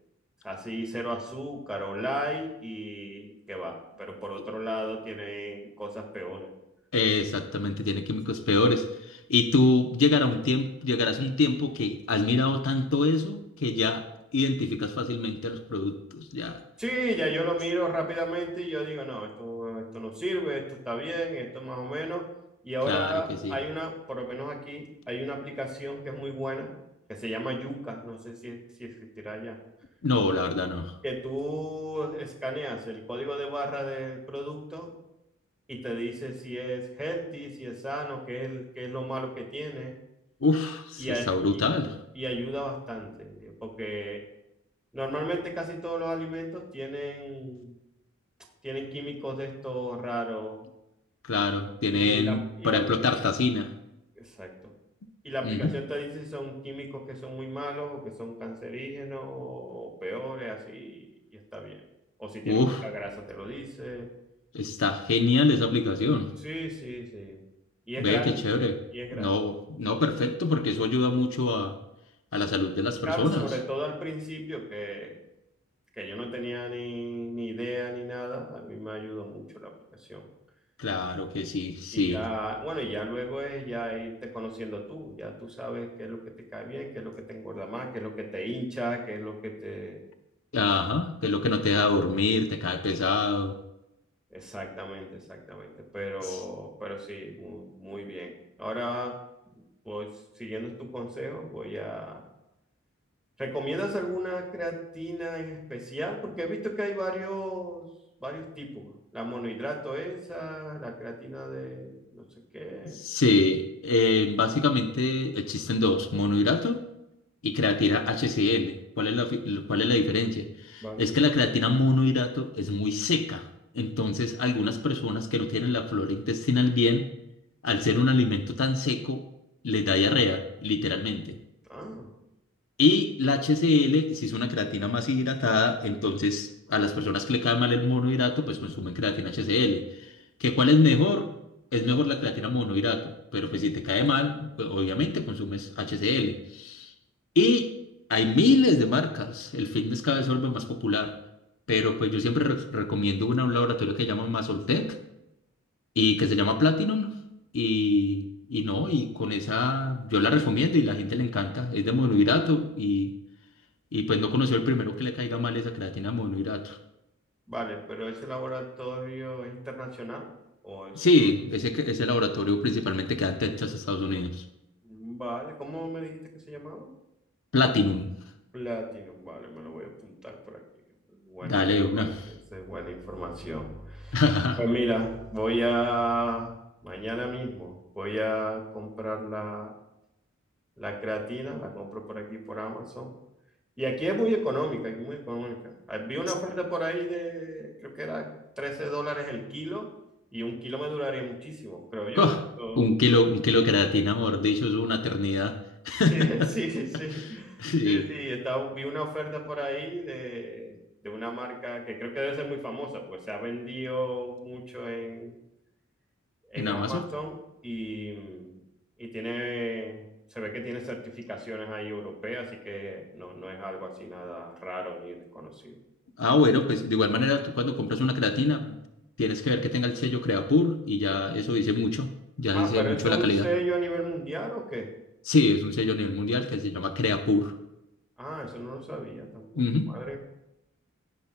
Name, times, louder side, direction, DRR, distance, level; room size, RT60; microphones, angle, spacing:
voice 1, 0.4-6.5 16.8-22.3 22.6-26.7 27.1-29.6 31.0-34.9 35.7-39.9 41.0-41.6 42.1-44.2 44.9-47.7 48.6-50.6 51.9-52.9 54.2-54.7 55.2-61.8 62.2-64.1 66.4-67.4 67.9-68.3 68.9-69.3 73.0-75.2 76.0-79.7 80.0-80.3 81.9-86.2 86.5-90.0 94.3-99.2 99.5-99.6 99.8-100.1 100.4-102.2 103.4-107.9 108.2-112.2 112.5-113.0 120.8-121.1 131.7-132.1 167.5-170.3 170.6-171.1 171.5-171.6 174.8-176.2 176.5-176.9 178.5-180.6 181.2-181.6 182.0-184.2 184.6-186.6 186.8-189.7 190.8-193.1 193.8-198.3 198.6-199.9 200.3-202.3 202.6-202.9 205.9-207.6 207.8-215.4 216.5-217.3 217.6-218.6 219.0-225.8 232.5-234.9 238.2-240.2, right 1 dB, 5° right, 0 dB, 1.6 m, -34 dB
voice 2, 6.9-14.0 14.3-16.6 22.9-23.6 30.0-30.9 40.4-42.0 51.3-53.7 55.4-55.7 62.4-62.9 64.5-66.3 68.0-68.8 69.1-71.7 72.3-73.5 80.8-82.2 90.5-93.6 96.3-96.4 112.9-116.8 117.4-123.5 123.7-127.1 127.6-129.2 129.6-131.4 132.8-140.1 140.4-141.3 141.7-146.9 147.4-147.7 148.1-151.1 151.7-155.0 156.0-157.1 157.5-163.1 163.9-166.8 170.9-174.4 177.5-178.1 181.4-182.3 184.1-184.6 202.2-202.4 202.8-205.6 205.8-206.5 207.6-208.1 216.6-217.1 226.2-228.8 229.2-232.1 232.4-233.5 235.3-237.5 239.6-239.9, left 3 dB, 75° left, 7 dB, 0.7 m, -25 dB
17.5 x 10.0 x 2.2 m, 0.87 s
head